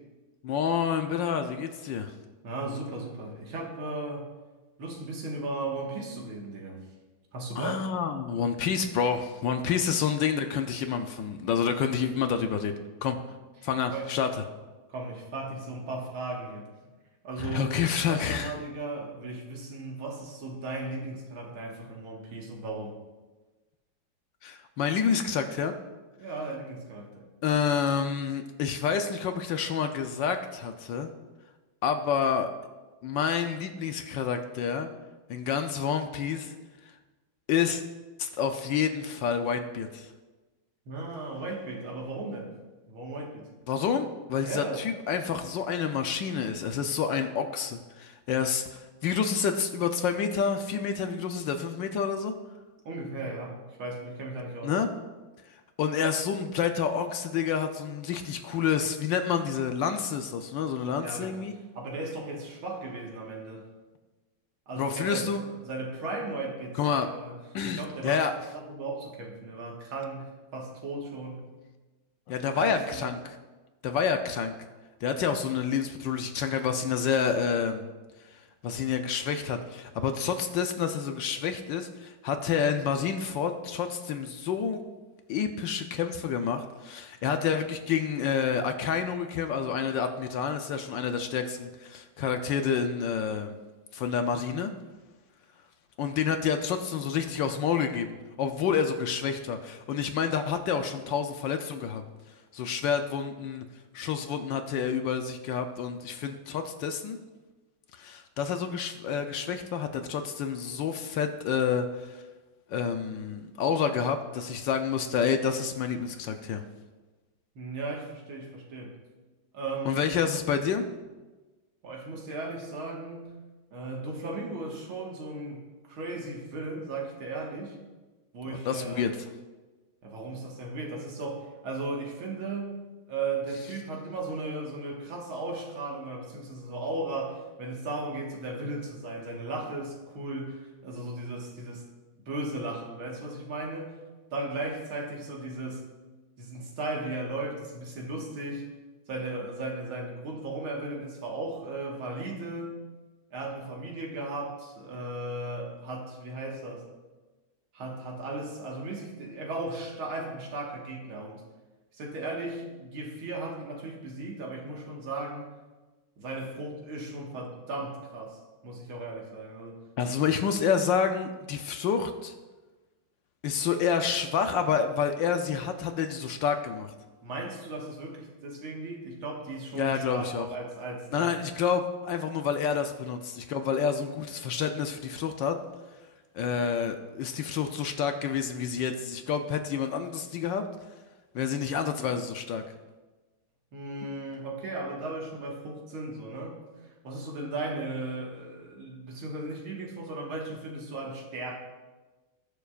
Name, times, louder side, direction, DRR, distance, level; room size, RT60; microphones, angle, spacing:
voice 1, 0.4-2.1 7.6-13.2 13.6-14.3 17.4-18.5 24.4-25.7 27.4-31.1 31.8-32.5 33.0-34.9 35.3-36.5 37.5-37.8 38.2-40.1 43.7-52.3 54.6-54.9 55.8-61.6 64.8-65.4 66.8-67.1 67.5-68.3 72.3-73.2 73.8-74.5 75.0-77.8 78.6-84.8 85.3-93.5 93.9-94.7 96.0-98.1 98.4-102.0 102.5-103.6 103.9-107.2 108.0-112.2 112.7-116.6 119.9-120.9 128.7-129.1 170.0-172.3 173.4-176.9 179.8-180.5 181.1-185.6 186.3-190.7 191.3-192.6, left 7 dB, 75° left, 7 dB, 1.3 m, -28 dB
voice 2, 2.4-4.3 4.8-6.8 7.3-7.9 13.6-14.1 14.9-16.7 17.2-17.7 18.1-23.0 26.2-27.3 40.9-42.5 42.9-43.5 44.4-44.8 52.8-54.8 61.0-61.5 61.7-63.7 64.7-67.3 67.6-68.3 68.5-71.5 72.6-73.1 117.6-119.0 119.5-120.1 121.8-123.3 123.7-127.8 128.3-129.0 130.0-141.9 142.3-144.0 144.3-145.9 146.4-148.7 149.1-152.8 153.3-156.8 157.7-161.4 161.9-165.5 166.2-169.8 177.2-181.3 193.7-201.6, right 2 dB, 85° right, -1 dB, 2.4 m, -36 dB
19.5 x 6.9 x 2.4 m, 1.2 s
omnidirectional pair, 2.2 m